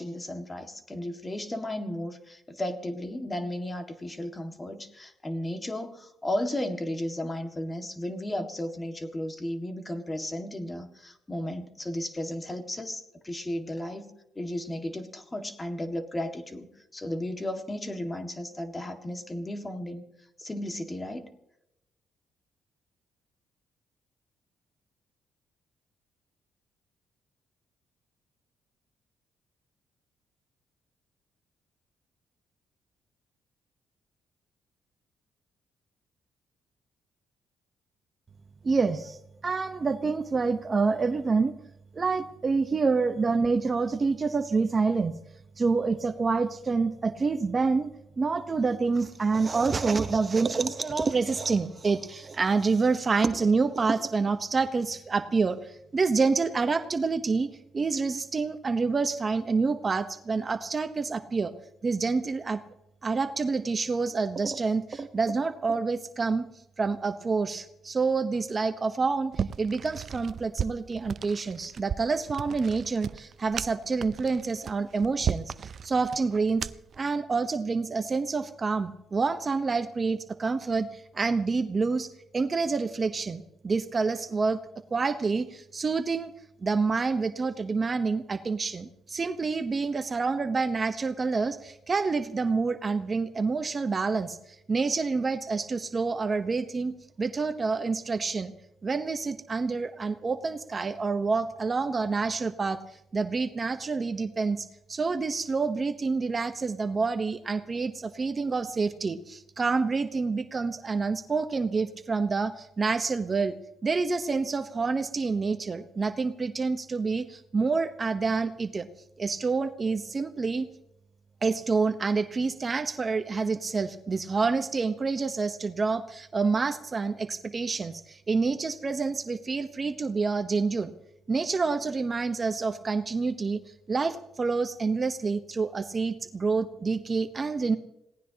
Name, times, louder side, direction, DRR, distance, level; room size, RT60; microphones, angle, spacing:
voice 1, 0.0-14.0 14.4-16.7 16.9-20.0 20.4-21.3, left 1 dB, 20° left, 6 dB, 1.9 m, -34 dB
voice 2, 38.6-39.2 39.4-41.5 41.9-45.1 45.6-47.9 48.2-61.5 61.8-62.6 63.0-66.5 66.8-76.7 77.0-82.1 82.3-84.6 84.9-86.3 86.6-94.4 94.7-98.5 98.8-102.8 103.1-113.6 113.8-118.9 119.2-120.7 121.4-130.9 131.3-133.6 133.9-137.8, right 4 dB, 35° right, 9 dB, 1.0 m, -27 dB
sound 1, 69.3-77.0, right 7 dB, 55° right, 0.5 m, -35 dB
26.5 x 18.0 x 2.9 m, 0.82 s
cardioid pair, 90°, 0 cm